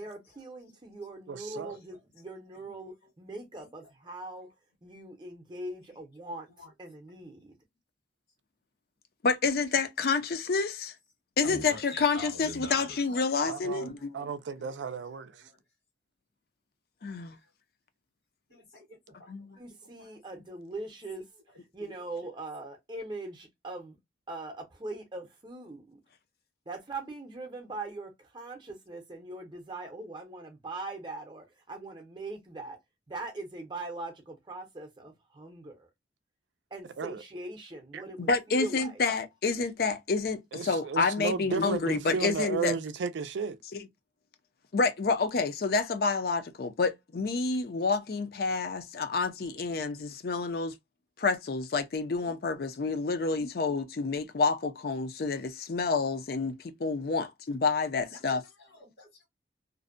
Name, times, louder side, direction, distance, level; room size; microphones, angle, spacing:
voice 1, 0.0-4.5 4.8-7.5 19.6-21.2 21.7-24.0 24.3-26.0 26.7-32.8 33.1-35.9 36.7-39.0 52.2-52.6, right 2 dB, 25° right, 0.6 m, -41 dB
voice 2, 1.3-1.8 13.1-15.5 37.0-37.2 37.9-38.0 40.5-43.6, right 5 dB, 80° right, 0.4 m, -34 dB
voice 3, 9.2-10.9 11.4-14.1 17.0-17.4 19.3-19.6 38.2-42.8 43.7-43.8 44.7-50.7 51.2-58.4, left 4 dB, 55° left, 0.4 m, -29 dB
voice 4, 11.4-13.0 13.7-13.9 18.5-18.8 19.2-19.3 20.0-20.1 21.9-22.0 58.1-59.1, left 1 dB, 75° left, 1.4 m, -44 dB
2.6 x 2.1 x 2.4 m
head